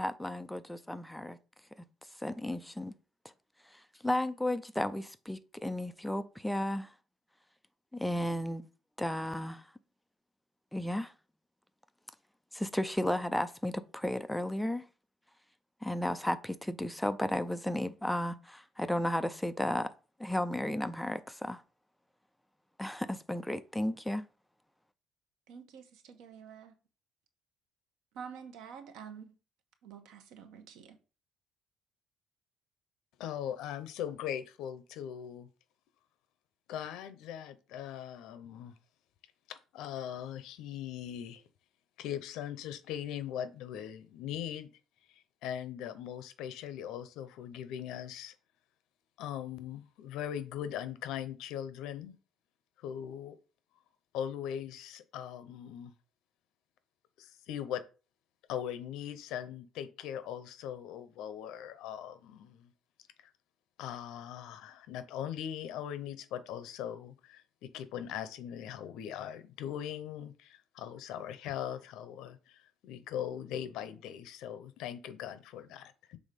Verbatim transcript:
That language is Amharic. It's an ancient language that we speak in Ethiopia. And uh, yeah, Sister Sheila had asked me to pray it earlier, and I was happy to do so, but I wasn't able, uh, I don't know how to say the Hail Mary in Amharic, so it's been great. Thank you. Thank you, Sister Galila. Mom and Dad, um, we'll pass it over to you. Oh, I'm so grateful to God that um, uh, He keeps on sustaining what we need, and uh, most especially also for giving us um, very good and kind children who always um, see what our needs and take care also of our um, uh, not only our needs but also they keep on asking me how we are doing, how's our health, how uh, we go day by day. So thank you God for that.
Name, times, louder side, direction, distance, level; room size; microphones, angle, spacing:
voice 1, 0.0-1.4 1.8-1.9 2.2-2.9 3.7-6.9 7.9-8.7 9.0-9.7 10.7-11.1 12.5-14.9 15.8-19.9 20.2-21.6 22.8-24.3, left 1 dB, ahead, 0.3 m, -34 dB
voice 2, 25.5-26.7 28.1-29.3 29.8-31.0, right 7 dB, 80° right, 1.0 m, -48 dB
voice 3, 33.2-35.5 36.7-38.7 39.5-41.4 42.0-44.7 45.1-48.3 49.2-52.1 52.8-53.4 54.1-55.9 57.2-57.8 58.5-62.7 63.2-63.3 63.8-76.2, left 10 dB, 70° left, 0.7 m, -40 dB
6.3 x 3.5 x 5.2 m
cardioid pair, 175°, 0 cm